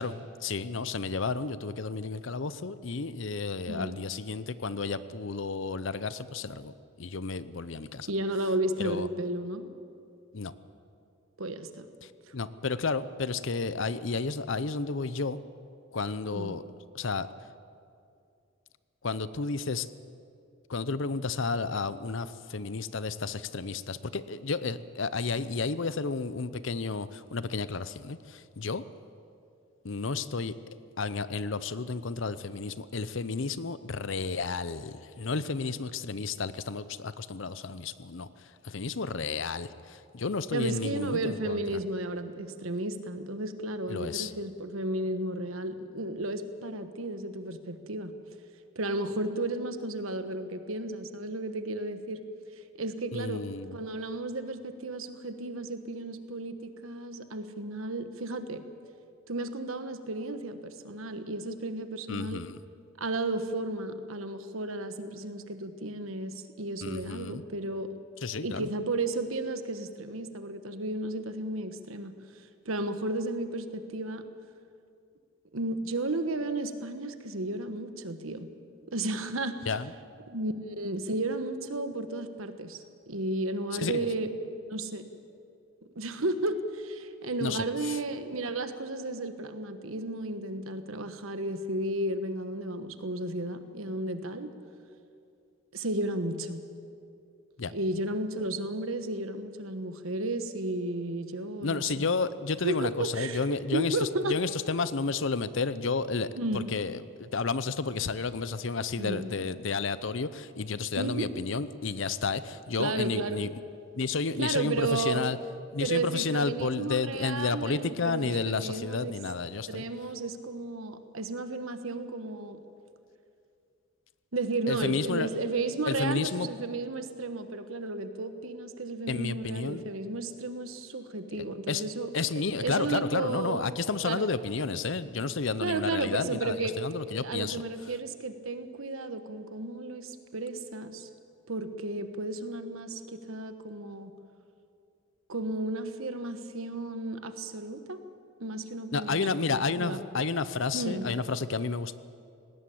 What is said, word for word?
Sí, no, se me llevaron, yo tuve que dormir en el calabozo y eh, al día siguiente, cuando ella pudo largarse, pues se largó y yo me volví a mi casa. Y ya no la volviste pero... a ver el pelo, ¿no? No. Pues ya está. No, pero claro, pero es que ahí, y ahí es, ahí es donde voy yo cuando, mm. o sea, cuando tú dices, cuando tú le preguntas a, a una feminista de estas extremistas, porque yo, eh, ahí, ahí, y ahí voy a hacer un, un pequeño, una pequeña aclaración, ¿eh? Yo no estoy en, en lo absoluto en contra del feminismo, el feminismo real, no el feminismo extremista al que estamos acostumbrados ahora mismo, no, el feminismo real. Yo no estoy Pero en es que yo no veo el feminismo de ahora extremista, entonces claro, lo es. es por feminismo real, lo es para ti desde tu perspectiva, pero a lo mejor tú eres más conservador de lo que piensas, ¿sabes lo que te quiero decir? Es que claro, mm. cuando hablamos de perspectivas subjetivas y opiniones políticas, al final, fíjate, tú me has contado una experiencia personal y esa experiencia personal uh-huh. ha dado forma a lo mejor a las impresiones que tú tienes y eso uh-huh. de algo, pero sí, sí, y claro. quizá por eso piensas que es extremista, porque tú has vivido una situación muy extrema, pero a lo mejor desde mi perspectiva yo lo que veo en España es que se llora mucho, tío, o sea yeah. se llora mucho por todas partes y en lugar sí, de sí. no sé en lugar no sé. de mirar las cosas desde el pragmatismo, intentar trabajar y decidir, venga, ¿a dónde vamos como sociedad y a dónde tal? Se llora mucho. Ya. Y lloran mucho los hombres y lloran mucho las mujeres y yo... No, no, si yo, yo te digo una cosa, ¿eh? yo, en, yo, en estos, yo en estos temas no me suelo meter, yo, mm. porque hablamos de esto porque salió la conversación así de, de, de aleatorio y yo te estoy dando mm. mi opinión y ya está, ¿eh? Yo claro, ni, claro. ni, ni soy, claro, ni soy un pero... profesional... Ni soy un profesional pol de, de la política, ni de la sociedad, ni nada. Yo estoy... Es como... Es una afirmación como... Decir, no, el feminismo, el, el feminismo el real feminismo, es el feminismo extremo, pero claro, lo que tú opinas que es el feminismo en mi opinión, real, el feminismo extremo es subjetivo. Es, eso, es mío, claro, claro, claro. No, no. Aquí estamos hablando claro. de opiniones, ¿eh? Yo no estoy dando claro, ninguna claro, realidad, eso, ni nada, que, estoy dando lo que yo a pienso. Lo que me refiero es que ten cuidado con cómo lo expresas, porque puede sonar más quizá como... como una afirmación absoluta más que una no, hay una mira hay una hay una frase mm. hay una frase que a mí me gusta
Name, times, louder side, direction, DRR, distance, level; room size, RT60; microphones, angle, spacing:
voice 1, 0.0-8.1 8.8-9.1 10.3-10.5 12.0-15.4 15.9-16.6 16.9-17.3 19.0-19.9 20.7-28.8 29.8-30.5 31.0-41.6 43.9-44.3 53.1-53.8 62.1-62.6 66.8-67.4 68.2-68.7 79.7-79.9 83.7-84.1 87.4-88.0 97.6-97.7 101.6-113.5 113.9-115.4 115.7-119.8 124.7-125.3 125.9-126.5 129.1-129.8 131.7-131.8 132.1-137.6 148.9-151.9, left 4 dB, 65° left, 15 dB, 0.7 m, -31 dB
voice 2, 8.1-9.7 11.4-11.9 16.3-16.5 40.5-48.1 48.7-52.2 52.8-53.4 53.7-58.6 59.3-62.4 63.0-67.9 68.4-72.1 72.6-74.2 75.5-78.5 78.9-79.7 80.3-84.3 84.7-85.0 85.9-94.5 95.7-96.6 97.7-102.1 102.6-103.4 103.7-104.4 106.4-106.7 109.0-109.3 111.0-111.3 112.8-113.4 114.4-115.2 115.8-119.1 119.7-122.6 124.3-133.6 134.0-134.2 135.6-136.7 137.2-141.1 141.5-144.1 145.3-148.0 148.4-150.0 150.7-151.0, right 2 dB, 80° right, 9 dB, 1.3 m, -33 dB
19.0 x 17.0 x 8.6 m, 2.5 s
head